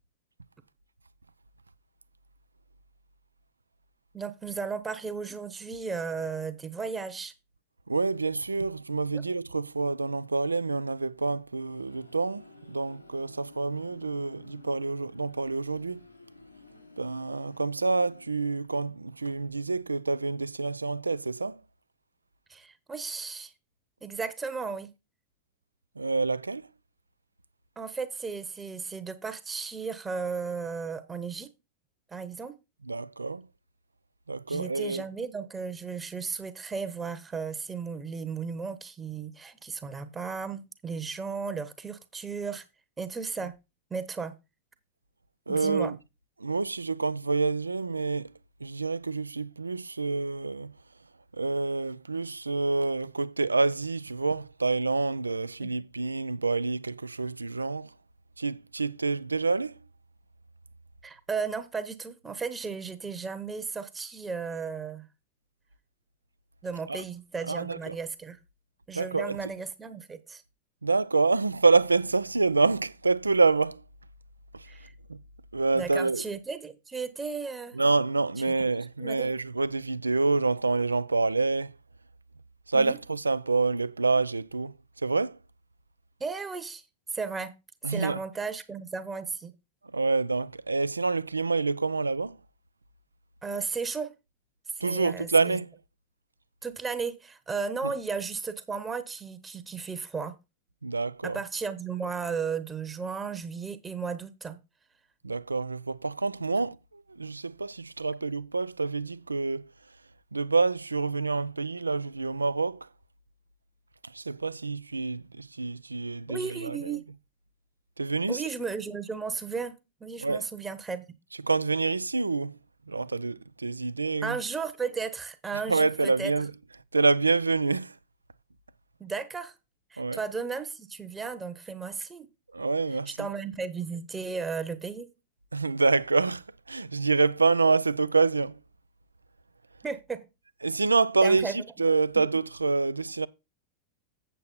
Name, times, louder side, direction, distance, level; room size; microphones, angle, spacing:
voice 1, 4.1-7.3 9.1-9.2 22.5-23.5 24.0-24.9 27.8-31.5 32.1-32.6 34.5-42.6 43.0-43.5 43.9-44.3 45.5-45.9 55.6-55.8 61.0-65.1 66.6-68.4 68.9-70.4 74.7-74.9 75.7-77.8 78.6-78.7 79.0-79.3 82.7-83.0 86.2-86.8 87.1-87.5 87.8-89.5 93.4-94.1 94.8-95.6 96.6-100.3 101.2-104.6 116.3-117.0 118.3-119.7 120.0-121.0 124.2-126.3 129.0-129.5 129.9-132.3 133.1-135.1 139.8-140.2 141.2-141.6 142.2-142.3, right 5 dB, 15° right, 1.0 m, -35 dB
voice 2, 7.9-16.0 17.0-21.6 26.0-26.7 32.9-33.5 34.3-35.0 45.5-46.0 46.4-48.3 48.6-50.7 51.4-57.9 58.4-59.8 66.9-67.0 67.5-68.0 68.9-69.4 70.8-73.8 74.5-74.7 75.1-75.2 75.5-76.2 77.7-81.7 82.7-84.7 85.0-85.4 87.8-88.2 89.9-92.4 94.8-95.7 97.8-97.9 100.8-101.4 105.2-109.7 110.3-112.9 114.1-117.0 118.0-118.4 120.2-120.5 121.4-122.6 122.9-124.4 125.7-126.5 126.9-128.0 130.0-130.2 132.5-133.3 135.5-138.6 140.6-143.3, right 3 dB, 80° right, 0.4 m, -27 dB
sound 1, 11.5-19.0, left 3 dB, 85° left, 1.4 m, -53 dB
8.0 x 7.4 x 4.1 m
figure-of-eight pair, 90°, 0 cm